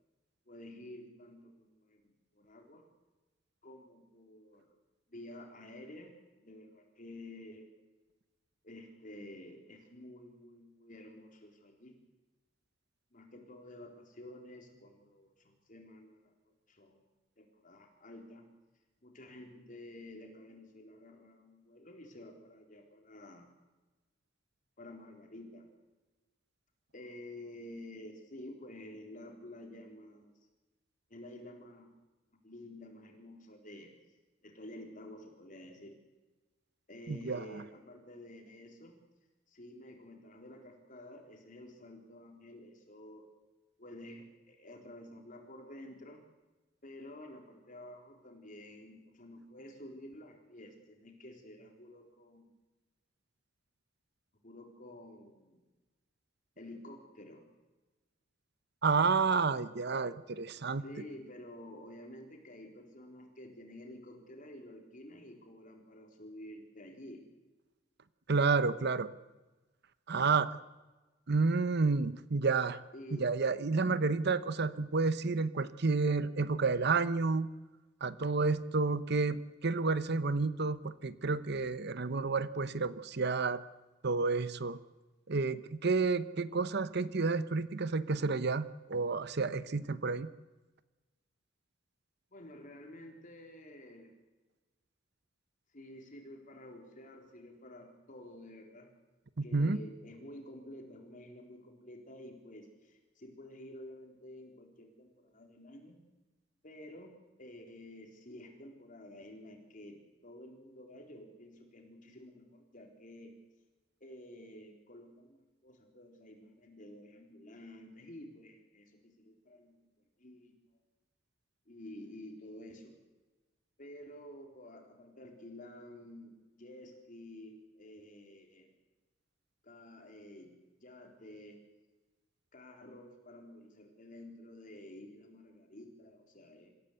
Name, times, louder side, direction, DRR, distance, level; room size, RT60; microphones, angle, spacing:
voice 1, 0.5-2.9 3.6-4.7 5.1-6.1 6.4-7.7 8.6-12.0 13.1-17.0 17.4-18.5 19.0-23.5 24.8-25.6 26.9-30.3 31.1-31.9 32.3-33.9 34.4-36.0 36.9-39.0 39.5-43.3 43.8-46.2 46.8-52.5 54.4-55.6 56.6-57.4 60.8-67.2 72.9-73.3 73.7-73.9 92.3-94.1 95.7-98.9 99.4-106.0 106.6-110.0 110.2-113.3 114.0-119.7 120.2-120.8 121.7-122.9 123.8-128.7 129.6-130.6 130.8-131.6 132.5-136.7, left 1 dB, 45° left, 3 dB, 4.0 m, -51 dB
voice 2, 37.1-37.6 58.8-60.8 68.3-69.1 70.1-70.6 71.3-72.8 73.1-77.5 78.0-83.6 84.0-84.8 85.3-90.3 99.4-99.8, right 4 dB, 60° right, 14 dB, 0.9 m, -30 dB
26.5 x 15.5 x 8.2 m, 1.2 s
head